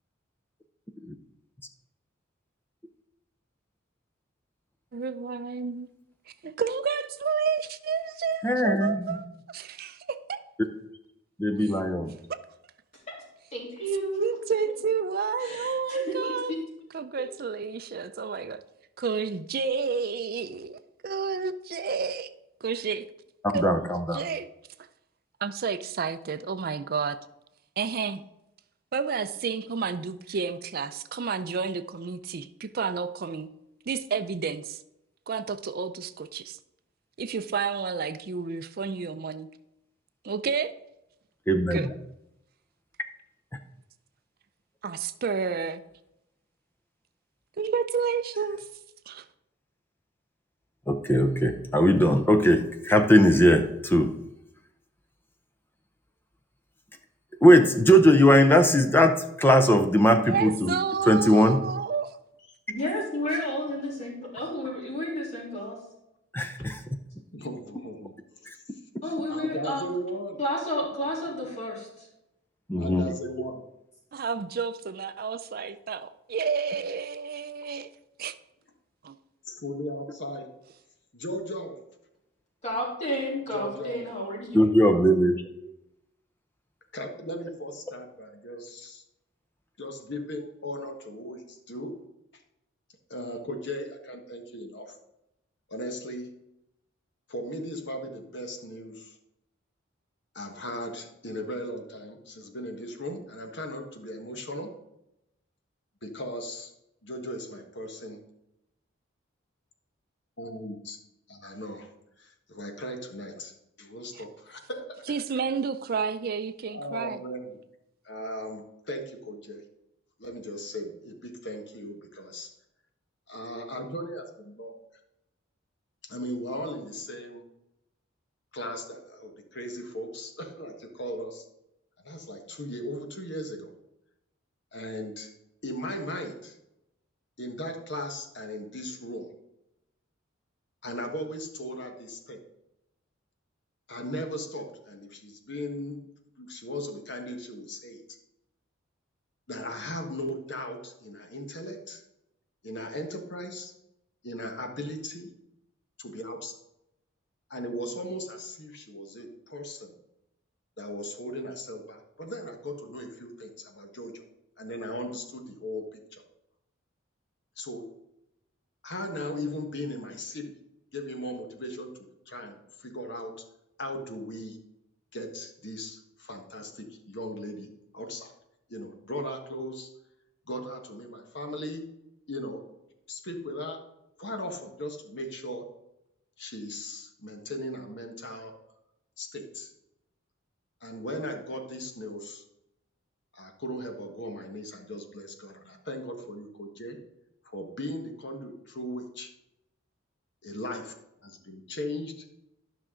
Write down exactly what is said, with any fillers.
Everyone, congratulations! Baby lion. Thank you. twenty-one. Oh my god! Congratulations! Oh my god, Coach J, Coach J, Coach J. Calm down, calm down. J. I'm so excited. Oh my god. Uh-huh. When we are saying come and do P M class, come and join the community, people are not coming. This evidence. Go and talk to all those coaches. If you find one like you, we'll refund you your money. Okay? Amen. Good. Asper. Congratulations. Okay, okay. Are we done? Okay. Captain is here too. Wait, Jojo, you are in that that class of the mad people yes, to so... twenty-one? Yes, we're all in the same class. Oh, we're, we're in the same class. Oh, we were uh, class of class of the first. Mm-hmm. I have jobs on the outside now. Yay! Fully outside. Jojo. Captain, Captain, how are you? Good job, baby. Captain, let me first start by just just giving honor to who it's due. Uh, Coach J, I can't thank you enough. Honestly, for me, this is probably the best news I've had in a very long time since being in this room. And I'm trying not to be emotional because Jojo is my person. And I know if I cry tonight, it won't stop. Please, men do cry here. You can cry. Um, um, thank you, Coach J. Let me just say a big thank you because uh, our journey has been long. I mean, we're all in the same class that, of the crazy folks, as you call us. And that's like two years, over two years ago. And in my mind, in that class and in this room, and I've always told her this thing, I never stopped. And if she's been, if she wants to be candid, she will say it. That I have no doubt in her intellect, in her enterprise, in her ability to be outside. And it was almost as if she was a person that was holding herself back. But then I got to know a few things about Jojo, and then I understood the whole picture. So her now even being in my city gave me more motivation to try and figure out how do we get this fantastic young lady outside. You know, brought her close, got her to meet my family, you know, speak with her quite often just to make sure she's maintaining her mental state. And when I got this news, I couldn't help but go on my knees and just bless God. And I thank God for you, Coach J, for being the conduit through which a life has been changed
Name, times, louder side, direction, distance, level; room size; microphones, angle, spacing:
voice 1, 4.9-5.9 6.4-10.4 13.9-16.5 16.9-18.6 19.0-22.3 22.6-23.1 23.5-24.5 25.4-27.2 27.8-28.2 28.9-33.5 33.9-34.8 35.3-36.6 37.2-39.5 40.2-40.7 41.7-41.9 44.8-45.8 47.6-48.6 49.1-49.2 60.2-62.2 74.1-77.9 78.2-78.3 79.0-79.2 115.1-117.2, right 5 dB, 50° right, 0.4 m, -30 dB
voice 2, 8.4-9.1 11.4-12.1 23.5-24.2 41.5-41.9 50.9-54.1 57.4-60.7 61.1-61.6 66.3-66.8 72.7-73.1 84.5-85.4, equal, 10° left, 0.6 m, -20 dB
voice 3, 13.5-14.3 15.4-16.3 17.2-17.3 62.7-65.8 69.0-69.9 70.4-71.9 82.6-84.7, equal, 35° left, 3.3 m, -31 dB
voice 4, 67.3-68.1 69.1-70.4 72.8-73.6 79.4-80.5 81.1-81.8 83.5-84.0 86.9-89.0 89.8-91.9 92.3-92.4 93.1-94.9 95.7-96.3 97.3-99.2 100.3-104.7 106.0-106.7 107.0-108.2 110.4-111.0 111.3-111.9 112.2-113.5 113.8-115.2 116.7-117.6 118.0-119.6 120.2-122.5 123.3-124.7 126.0-127.4 128.5-131.4 132.0-133.7 134.7-135.3 135.6-136.6 137.4-139.3 140.8-142.4 143.9-146.1 146.4-148.0 149.5-152.0 152.6-153.7 154.2-155.3 156.0-156.5 157.5-159.9 160.8-164.2 164.6-166.2 167.6-167.9 168.8-170.5 170.9-173.4 173.8-174.6 175.1-177.7 177.9-178.3 178.7-179.9 180.5-181.8 182.3-182.6 183.1-183.8 184.2-185.7 186.4-188.5 189.2-189.7 190.8-192.4 193.3-197.0 197.4-199.3 200.4-200.9 201.2-202.2, equal, 60° left, 1.4 m, -37 dB
12.5 x 5.9 x 3.8 m
head